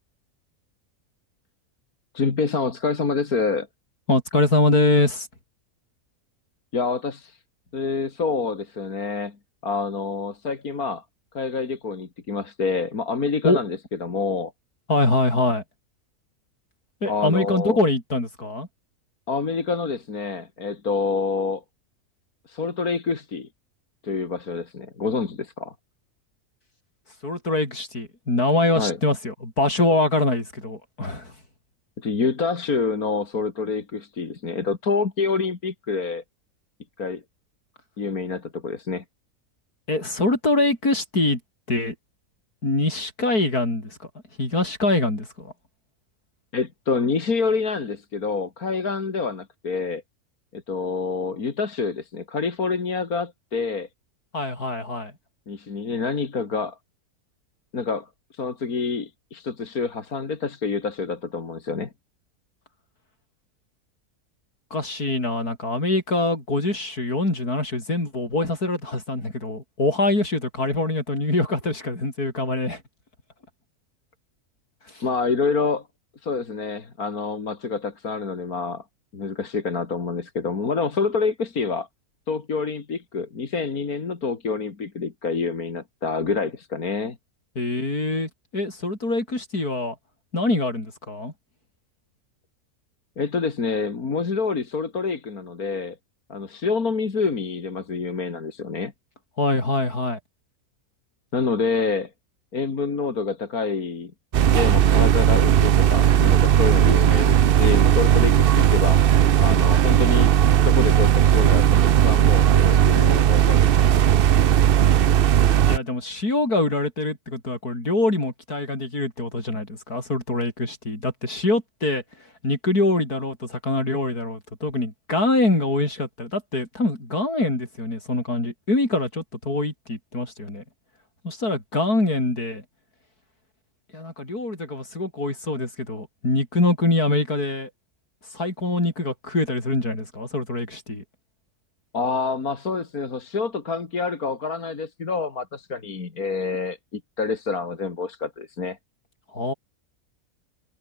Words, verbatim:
淳平さんお疲れ様です。お疲れ様です。いや、私、えーそうですね。あの、最近まあ、海外旅行に行ってきまして、まあ、アメリカお、なんですけども、はいはいはい。え、あアメリカのどこの、に行ったんですか？アメリカのですね、えっと、ソルトレイクシティという場所ですね。ご存知ですか？ソルトレイクシティ。名前ははい。知ってますよ。場所はわからないですけど。えっとユタ州のソルトレイクシティですね。えっと、冬季オリンピックで一回有名になったとこですね。え、ソルトレイクシティって西海岸ですか、東海岸ですか？えっと、西寄りなんですけど、海岸ではなくて、えっと、ユタ州ですね。カリフォルニアがあって、はいはいはい。西にね、何かが、なんか、その次、一つ州挟んで、確かユタ州だったと思うんですよね。おかしいな。なんかアメリカごじゅっ州、よんじゅうなな州全部覚えさせられたはずなんだけど、オハイオ州とカリフォルニアとニューヨークあたりしか全然浮かばねまあ、いろいろ、そうですね。あの、街がたくさんあるので、まあ、難しいかなと思うんですけども、まあでも、ソルトレイクシティは、東京オリンピック、にせんにねんの東京オリンピックで一回有名になったぐらいですかね。え。へえ。え、ソルトレイクシティは何があるんですか？えっとですね、文字通りソルトレイクなので、あの、塩の湖でまず有名なんですよね。はいはいはい。なので、塩分濃度が高いで、まあ、川皿運動とか、なんかそういうので有名ですし、まあ、ソルトレイクシティでは、あの、本当にどこで取った塩がその一番もうあの美味しい場所ですね。いや、でも塩が売られてるってことは、これ料理も期待ができるってことじゃないですか、ソルトレイクシティ。だって塩って肉料理だろうと魚料理だろうと、特に岩塩が美味しかったら、だって多分岩塩ですよね、その感じ。海からちょっと遠いって言ってましたよね。そしたら岩塩で、いや、なんか料理とかもすごく美味しそうですけど、肉の国アメリカで最高の肉が食えたりするんじゃないですか、ソルトレイクシティ。ああ、まあそうですね。そう、塩と関係あるかわからないですけど、まあ確かに、えー、行ったレストランは全部美味しかったですね。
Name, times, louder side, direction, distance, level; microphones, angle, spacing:
voice 1, 2.1-3.7 6.7-7.4 7.7-9.4 9.6-11.0 11.3-14.5 17.1-17.8 19.3-21.6 22.5-23.5 24.0-25.7 28.7-29.0 32.0-36.2 37.0-37.2 38.0-39.0 46.5-50.0 50.5-53.9 55.5-56.8 57.7-61.9 75.0-75.8 76.2-78.8 79.1-81.9 82.3-87.2 93.2-96.0 96.3-98.9 101.3-102.1 102.5-104.1 104.4-109.0 109.4-110.3 110.6-113.9 141.9-148.8, left 4 dB, 75° left, 2.9 m, -27 dB
voice 2, 4.1-5.3 13.4-13.6 14.9-15.6 17.0-18.7 27.2-31.3 39.9-41.4 41.7-42.0 42.6-44.0 44.4-45.5 54.3-55.1 64.7-72.8 74.9-75.0 87.6-90.0 90.3-91.3 99.4-100.2 115.6-122.0 122.4-130.6 131.2-132.6 133.9-137.7 138.3-141.0 149.3-149.5, left 2 dB, 90° left, 7.3 m, -24 dB
sound 1, 104.3-115.8, right 10 dB, 60° right, 0.6 m, -17 dB
omnidirectional pair, 1.6 m